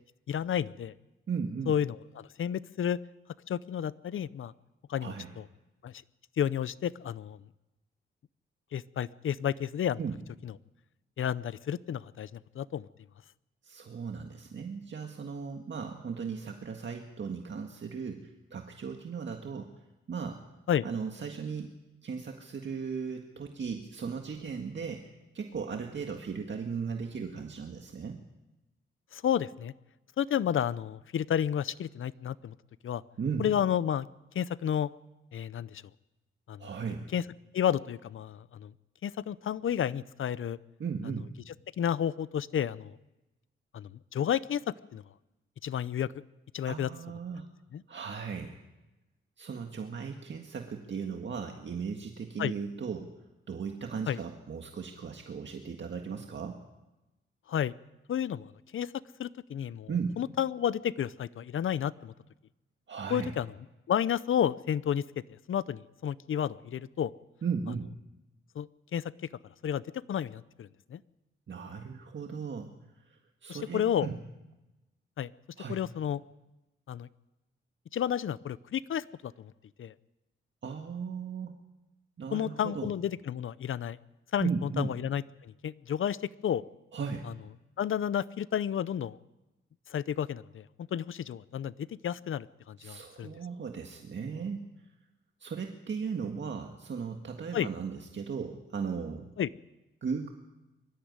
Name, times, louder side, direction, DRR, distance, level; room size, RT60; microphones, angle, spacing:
voice 1, 0.3-0.9 1.7-3.0 3.5-4.5 4.9-5.4 5.8-5.9 6.4-7.4 8.7-10.0 10.4-10.5 11.2-12.3 12.6-12.9 20.7-20.8 29.1-29.7 30.2-32.5 32.8-33.0 33.4-34.1 34.3-34.9 35.3-35.8 36.5-36.6 37.1-37.2 37.5-38.7 39.0-40.6 41.8-43.0 43.7-44.6 44.9-45.0 45.6-46.1 46.5-46.9 47.7-47.8 52.4-52.5 54.1-54.2 57.5-57.7 58.1-58.9 59.2-59.9 60.2-62.1 63.1-63.5 63.9-65.0 65.5-67.1 68.6-69.1 69.6-69.8 70.1-71.0 73.5-74.1 75.2-75.3 75.7-76.2 76.9-77.1 77.9-79.5 79.8-79.9 82.3-84.0 84.3-86.2 86.4-86.6 87.8-89.2 89.9-90.6 90.9-93.3 97.5-97.7 99.4-99.5, left 9 dB, 70° left, 18 dB, 0.7 m, -31 dB
voice 2, 1.3-1.7 5.0-5.3 10.0-10.2 13.6-19.7 20.1-20.4 20.8-21.7 22.0-28.2 33.2-33.5 36.6-37.1 40.8-41.3 46.7-47.5 47.9-48.6 49.4-53.1 53.5-56.6 59.9-60.2 62.9-63.3 67.4-67.9 71.5-74.1 75.6-75.8 80.6-81.6 82.2-82.9 84.4-84.9 86.9-87.3 92.8-94.6 95.4-99.3 100.0-100.3, right 6 dB, 60° right, 3 dB, 1.9 m, -37 dB
23.5 x 13.5 x 9.6 m, 1.0 s
cardioid pair, 75°, 21 cm